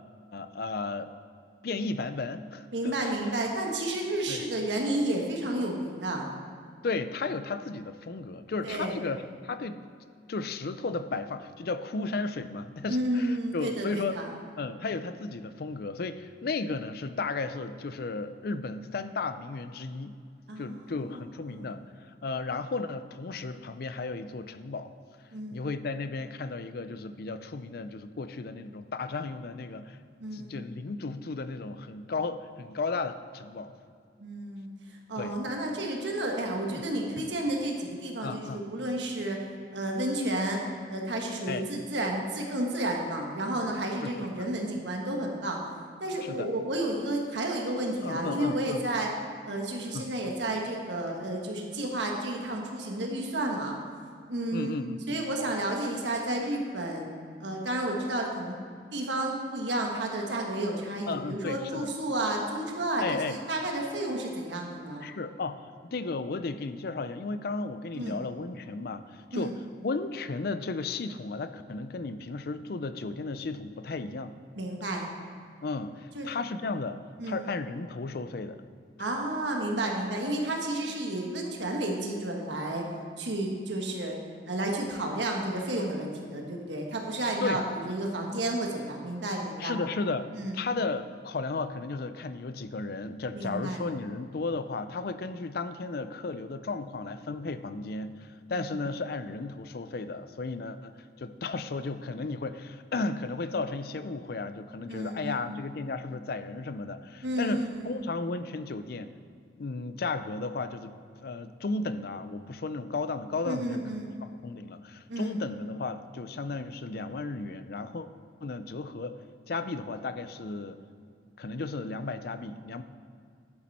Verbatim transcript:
呃呃变异版本。明白明白。但其实日式对的园林也非常有名的。对，他有他自己的风格，就是他那对，个他对就是石头的摆放就叫枯山水嘛，但是嗯，对的就所以说。对的。嗯，他有他自己的风格，所以那个呢是大概是就是日本三大名园之一，就就啊，很出名的。呃，然后呢，同时旁边还有一座城堡，你会嗯在那边看到一个就是比较出名的，就是过去的那种打仗用的那个就嗯领主住的那种很高很高大的城堡。嗯，哦，对。那那这个真的，哎呀，我觉得你推荐的这几个地方，就是嗯嗯。无论是呃温泉，呃，它是属于哎，自自然自更自然的嘛，然后呢，还是这种人是是是。文景观都很棒。但是我我是的。我有一个还有一个问题嗯啊，因为我也嗯嗯嗯在呃，就是现在也在这个呃，就是计划这一趟出行的预算嘛，嗯嗯，嗯嗯。所以我想了解一下，在日本，呃，当然我知道可能地方不一样，它的价格也有差异，比如嗯嗯，对，说住是的。宿啊、租车啊这些，哎哎。大概的费用是怎样的呢？是哦，这个我得给你介绍一下，因为刚刚我跟你聊了嗯温泉嘛，就嗯，温泉的这个系统啊，它可能跟你平时住的酒店的系统不太一样。明白，嗯，它就是是这样的，它是按嗯人头收费的。啊，明白明白，因为它其实是以温泉为基准来去就是呃来去考量这个费用的问题的，对不对？它不是按对，照比如说一个房间或怎样，明白明是的，白，是的，它嗯，的考量的话，可能就是看你有几个人。假假如说明白，你人多的话，它会根据当天的客流的状况来分配房间，但是呢是按人头收费的，所以呢就到时候就可能你会可能会造成一些误会啊，就可能觉得哎呀这个店嗯家是不是宰人什么的。但是通嗯常温泉酒店，嗯，价格的话就是呃中等的啊，我不说那种高档的，高档的就可能嗯上封顶了。中等的的话就相当于是两万日元，然后呢折合加币的话大概是可能就是两百加币，两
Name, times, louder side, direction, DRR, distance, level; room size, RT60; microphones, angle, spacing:
voice 1, 0.3-1.1 1.6-3.3 4.3-4.4 6.8-9.8 10.3-14.1 14.6-20.2 20.6-21.8 22.2-24.9 25.5-30.0 30.3-33.7 35.2-35.4 36.7-36.8 37.2-37.3 38.2-38.6 41.5-41.6 44.0-44.1 44.4-44.5 46.2-46.5 48.0-48.8 49.9-50.1 54.5-55.0 61.1-61.9 63.0-63.4 65.0-65.6 65.9-74.4 75.6-78.6 87.4-87.6 89.6-109.1 109.6-113.8 114.2-118.1 118.4-119.2 119.5-120.8 121.4-122.8, left 3 dB, 55° left, 11 dB, 0.5 m, -34 dB
voice 2, 2.7-6.3 8.6-8.9 12.9-14.3 20.5-21.2 21.5-21.7 25.3-25.6 30.2-30.5 34.2-34.7 35.1-39.4 39.7-40.6 40.9-45.6 46.0-49.1 49.4-53.8 54.3-54.8 55.1-57.1 57.4-58.6 58.9-65.1 67.9-68.2 69.3-69.5 74.6-75.1 76.1-76.3 77.2-77.4 79.0-82.8 83.2-84.1 84.5-89.7 90.3-90.5 93.3-93.8 98.5-98.6 104.9-105.5 107.2-108.0 113.4-114.2 115.1-115.3, right 1 dB, 85° right, 1 dB, 1.4 m, -31 dB
11.0 x 7.4 x 4.2 m, 2.2 s
head